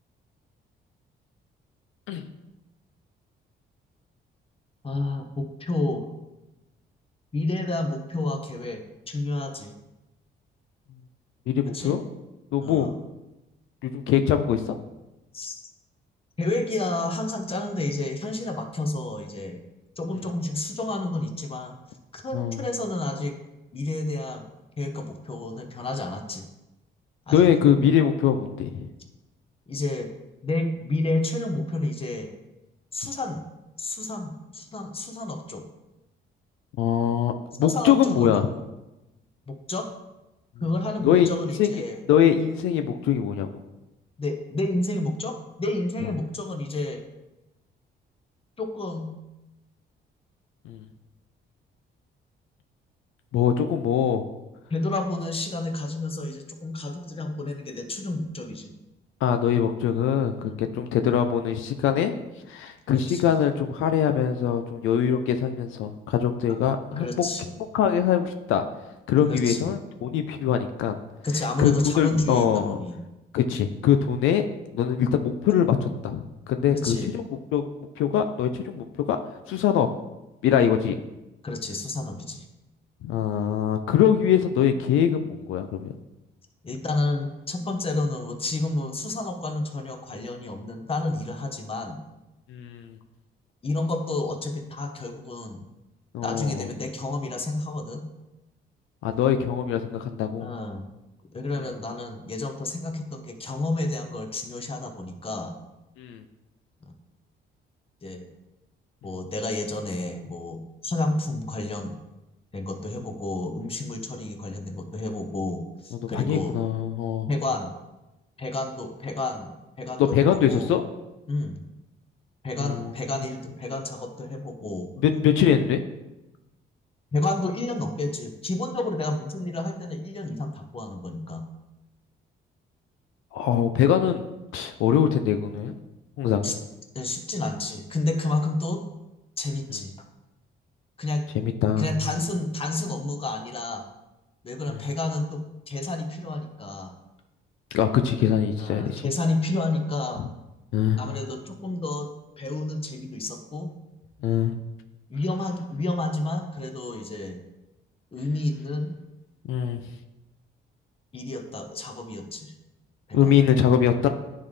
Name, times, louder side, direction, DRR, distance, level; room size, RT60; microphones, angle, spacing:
voice 1, 4.8-6.1 7.3-9.7 11.7-12.0 12.6-13.0 15.3-15.6 16.4-19.6 20.0-21.8 22.1-23.4 23.7-24.5 24.8-26.5 27.3-27.5 29.7-30.1 30.4-32.3 32.9-33.4 33.8-35.6 37.6-38.4 39.5-39.9 40.6-42.0 44.2-47.0 48.6-49.2 54.7-58.7 60.4-60.7 62.9-63.3 67.0-67.5 69.3-69.7 71.2-73.0 76.7-77.1 81.4-82.4 86.6-92.0 93.6-95.6 96.2-98.1 100.4-100.8 101.3-105.6 106.8-106.9 108.0-108.3 109.0-112.0 112.5-116.6 117.3-117.7 118.4-119.5 119.8-120.7 121.3-121.6 122.4-124.9 127.1-131.5 136.4-136.6 136.9-138.8 139.4-139.9 141.0-141.3 141.8-143.9 144.4-146.9 148.6-150.2 151.0-153.7 155.1-157.4 158.1-159.0 161.1-162.5 163.1-163.4, left 2 dB, 30° left, 4 dB, 0.9 m, -30 dB
voice 2, 11.5-12.0 12.5-12.9 13.8-14.8 22.3-22.6 27.3-28.9 36.8-37.3 37.6-38.5 41.0-41.8 42.1-43.5 50.7-50.8 53.3-54.2 59.2-62.1 62.5-67.3 67.7-68.6 69.1-71.0 71.6-72.8 73.3-74.5 74.7-76.2 76.5-77.0 77.5-77.6 78.0-79.2 79.5-79.9 80.4-81.0 83.0-85.9 92.5-92.9 96.1-96.7 99.0-100.5 106.0-106.2 116.1-117.3 120.1-120.8 122.6-122.9 125.0-125.8 133.3-134.2 134.5-135.8 136.2-136.5 141.3-141.9 147.7-149.1 150.7-151.0 154.2-154.6 159.5-159.8 163.1-164.1, left 9 dB, 85° left, 7 dB, 0.5 m, -22 dB
10.0 x 3.7 x 3.3 m, 0.99 s
cardioid pair, 90°, 20 cm